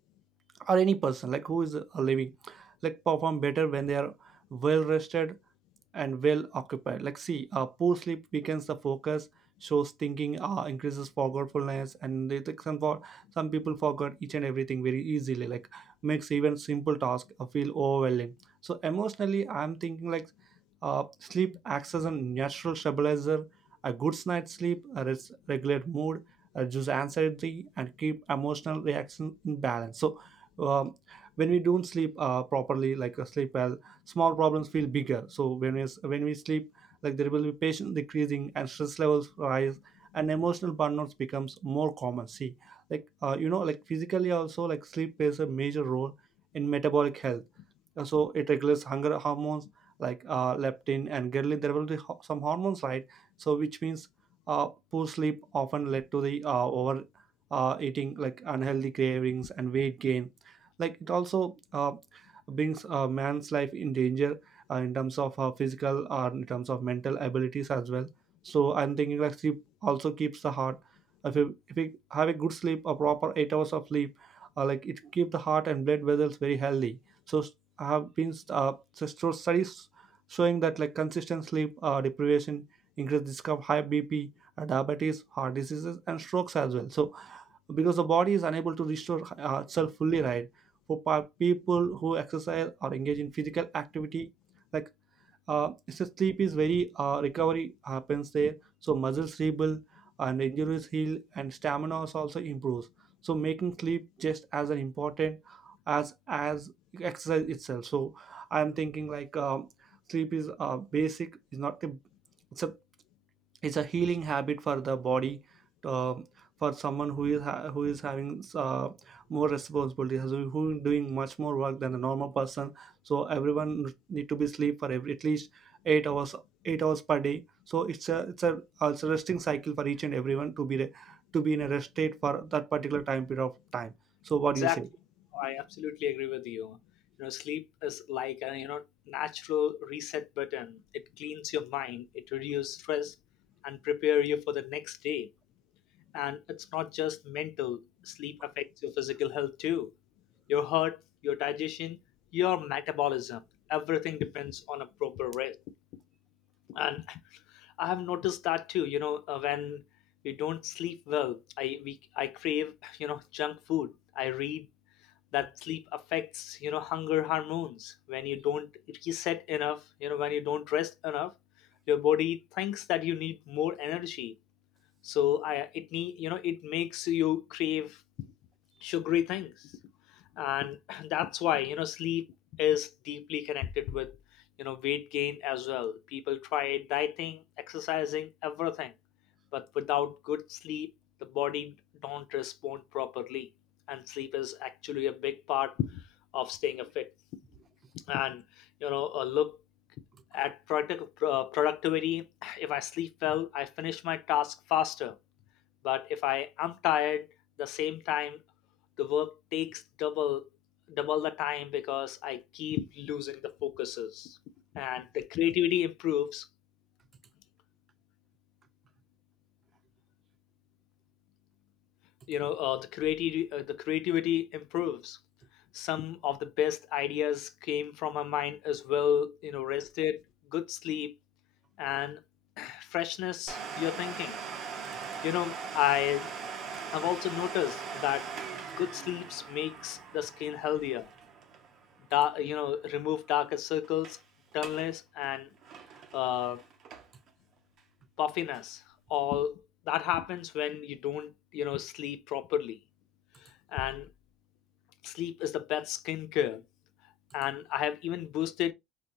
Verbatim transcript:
or any person like who is uh, living like perform better when they are well rested and well occupied. Like see, uh, poor sleep weakens the focus, shows thinking, uh, increases forgetfulness, and they think some for some people forget each and everything very easily, like makes even simple task uh, feel overwhelming. So emotionally I'm thinking like uh, sleep acts as a natural stabilizer. A good night's sleep uh, res- regulate mood, reduce anxiety, and keep emotional reaction in balance. So um, when we don't sleep uh, properly, like uh, sleep well, small problems feel bigger. So when we when we sleep, like there will be patience decreasing and stress levels rise, and emotional burnouts becomes more common. See, like uh, you know, like physically also, like sleep plays a major role in metabolic health. Uh, so it regulates hunger hormones like uh, leptin and ghrelin. There will be ho- some hormones, right? So which means uh, poor sleep often led to the uh, over uh, eating, like unhealthy cravings and weight gain. Like it also uh, brings a man's life in danger uh, in terms of uh, physical or in terms of mental abilities as well. So I'm thinking like sleep also keeps the heart. If you, if you have a good sleep, a proper eight hours of sleep, uh, like it keep the heart and blood vessels very healthy. So I have been uh, so studies showing that like consistent sleep uh, deprivation increase risk of high B P, uh, diabetes, heart diseases, and strokes as well. So because the body is unable to restore uh, itself fully, right? For pa- people who exercise or engage in physical activity, like uh, so sleep is very uh, recovery happens there. So muscles rebuild and injuries heal and stamina also improves. So making sleep just as an important as as exercise itself. So I'm thinking like um, sleep is uh, basic, is not a, it's a it's a healing habit for the body. um, for someone who is ha- who is having uh, more responsibilities, who who is doing much more work than a normal person. So everyone need to be sleep for every at least eight hours eight hours per day. So it's a it's a, it's a resting cycle for each and everyone to be re- to be in a rest state for that particular time period of time. So what do you say? Exactly. I absolutely agree with you. You know, sleep is like a you know natural reset button. It cleans your mind, it reduces stress, and prepare you for the next day. And it's not just mental. Sleep affects your physical health too. Your heart, your digestion, your metabolism. Everything depends on a proper rest. And I have noticed that too. You know, uh, when we don't sleep well, I we I crave you know junk food. I read that sleep affects you know hunger hormones. When you don't reset enough, you know when you don't rest enough, your body thinks that you need more energy. So I it need you know it makes you crave sugary things. And that's why you know sleep is deeply connected with you know weight gain as well. People try dieting, exercising, everything, but without good sleep the body don't respond properly. And sleep is actually a big part of staying fit. And you know uh, look at product, uh, productivity. If I sleep well, I finish my task faster. But if I am tired, the same time the work takes double double the time because I keep losing the focuses. And the creativity improves. You know uh, the creativity uh, the creativity improves. Some of the best ideas came from my mind as well, you know rested, good sleep, and freshness you're thinking. you know I have also noticed that good sleeps makes the skin healthier. Dark, you know remove darker circles, dullness, and uh, puffiness. All that happens when you don't you know sleep properly. And sleep is the best skincare. And I have even boosted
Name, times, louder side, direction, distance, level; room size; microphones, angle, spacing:
voice 1, 0.6-4.1 4.5-5.4 5.9-9.3 9.6-18.3 18.6-20.3 20.8-23.5 23.8-26.2 26.5-30.3 30.6-36.7 37.0-39.8 40.1-46.1 46.5-47.4 48.0-49.6 50.0-53.0 53.5-54.1 54.5-57.1 57.5-60.3 60.8-62.0 62.5-64.4 64.7-68.1 68.4-70.8 71.2-74.1 74.4-77.0 77.3-77.5 77.8-79.9 80.3-82.6 83.0-84.3 84.6-90.5 90.9-94.3 94.7-94.9 95.5-99.8 100.2-102.9 103.2-109.7 110.1-112.0 112.5-112.8 113.6-115.4 115.8-116.3 116.6-125.5 125.8-127.4 127.7-133.9 134.2-134.9, right 6 dB, 40° right, 0.4 m, -30 dB
voice 2, 135.3-136.8 137.2-143.1 143.6-145.3 146.1-149.9 150.5-151.0 151.2-152.0 152.3-153.4 153.7-155.6 156.7-157.2 157.6-159.8 160.2-164.7 165.3-171.3 171.9-174.3 175.0-178.3 178.8-179.7 180.4-182.3 182.6-184.2 184.6-188.9 189.5-190.9 191.3-191.7 192.0-193.5 193.9-196.0 196.3-197.1 198.1-199.6 200.3-205.2 205.8-207.3 207.6-208.4 209.0-210.4 210.9-214.4 214.7-216.5 222.3-225.2 225.7-230.2 230.5-231.1 231.8-232.2 232.6-234.4 235.2-236.3 236.9-238.3 238.8-241.1 242.1-244.2 244.5-245.5 246.1-246.6 248.2-248.8 249.1-252.8 253.7-254.1 255.0-256.6 257.3-258.7, left 12 dB, 80° left, 0.4 m, -32 dB
Domestic sounds home sounds, 233.5-242.9 243.2-243.3 243.8-244.2 244.5-244.9 245.2-247.3 247.8-247.9 248.5-248.6, right 6 dB, 60° right, 0.8 m, -41 dB
4.1 x 2.2 x 2.5 m
cardioid pair, 105°, 0 cm